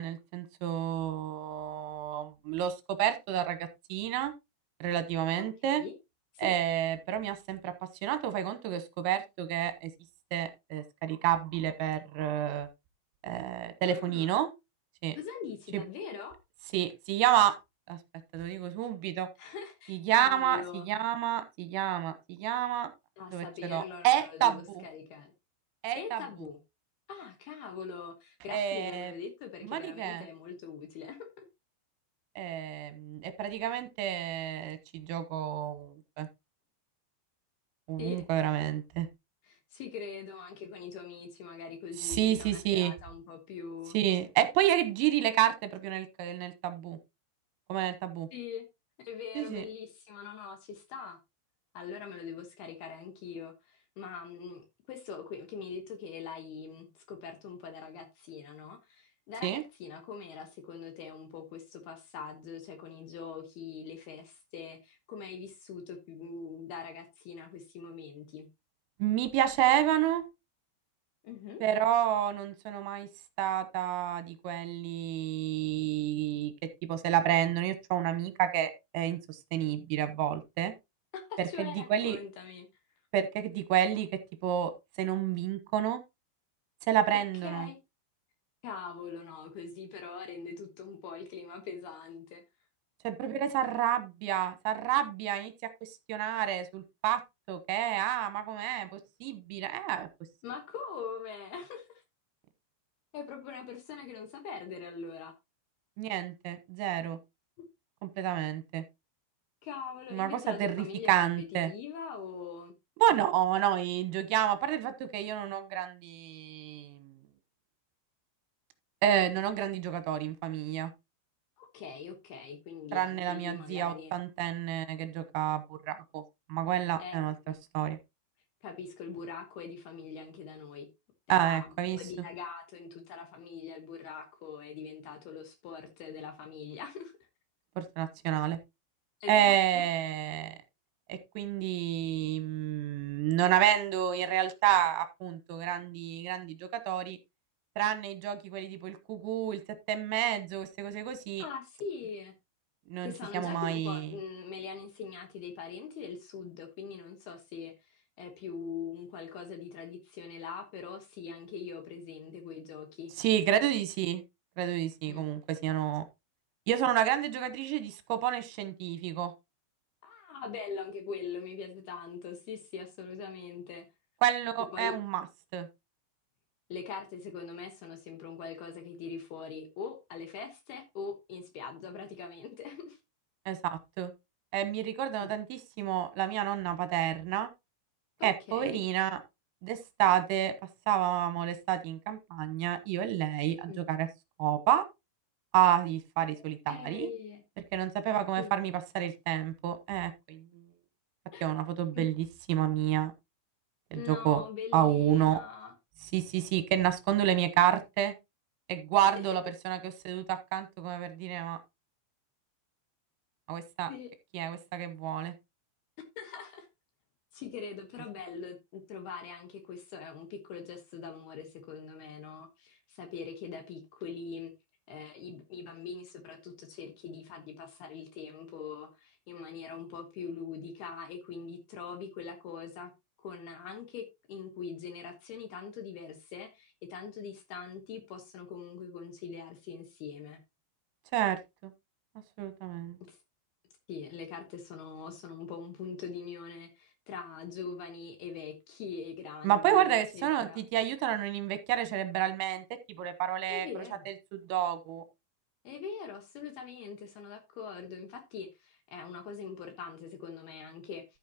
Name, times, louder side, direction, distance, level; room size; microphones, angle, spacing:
voice 1, 0.0-4.3 4.8-5.8 6.4-7.7 8.0-9.9 10.3-12.7 13.2-14.5 15.0-15.2 15.7-15.8 16.7-17.6 17.9-18.0 18.3-19.3 19.9-22.9 23.3-24.8 25.8-26.2 28.5-29.1 29.7-30.3 32.4-36.3 37.9-39.1 42.0-42.9 43.9-47.0 47.7-48.3 49.4-49.7 59.4-59.6 69.0-70.3 71.6-73.1 73.4-76.5 76.8-80.7 81.6-82.2 83.1-84.7 85.0-86.0 86.9-87.7 93.1-95.5 95.8-97.2 97.5-100.1 106.0-107.2 108.0-108.8 110.1-111.7 113.0-117.1 119.0-120.9 122.9-126.2 126.5-127.3 127.8-128.0 131.3-132.0 137.8-138.6 139.3-140.6 141.1-147.2 147.8-149.6 149.9-151.5 152.9-154.0 163.2-164.2 164.6-166.1 166.7-169.3 174.2-175.2 175.5-175.7 183.5-184.1 184.5-187.5 188.2-189.2 189.6-190.5 190.9-194.1 194.4-194.9 195.5-197.1 197.7-200.7 201.4-203.1 203.9-204.4 204.7-205.4 206.0-208.1 208.7-211.6 213.5-213.9 214.3-215.3 241.1-241.7 242.4-243.0 249.4-252.6 253.0-253.7 254.1-255.0, right 12 dB, 80° right, 3.6 m, -30 dB
voice 2, 5.6-5.9 6.3-6.6 13.9-14.3 15.1-16.4 19.4-20.9 23.2-25.3 25.9-26.6 27.1-31.5 38.0-38.3 39.4-44.0 48.3-48.7 49.0-51.2 51.7-68.5 71.2-71.6 81.1-82.7 87.4-87.8 88.6-92.4 100.4-102.0 103.1-105.3 109.6-112.7 121.6-124.1 127.0-127.2 127.5-127.6 128.6-130.9 131.3-137.1 139.2-139.5 151.4-152.3 153.0-163.1 165.1-165.2 170.0-173.9 174.7-174.9 176.7-183.0 185.2-185.3 188.2-188.8 193.5-193.8 196.3-197.4 198.4-198.6 201.3-201.4 201.9-202.1 203.9-205.7 209.0-209.3 213.9-214.1 216.2-216.7 217.3-224.5 224.9-232.9 233.2-240.4 243.1-243.2 243.9-250.6 253.5-254.1 255.6-261.0, left 6 dB, 70° left, 2.6 m, -42 dB
11.5 x 8.2 x 2.9 m
omnidirectional pair, 6.0 m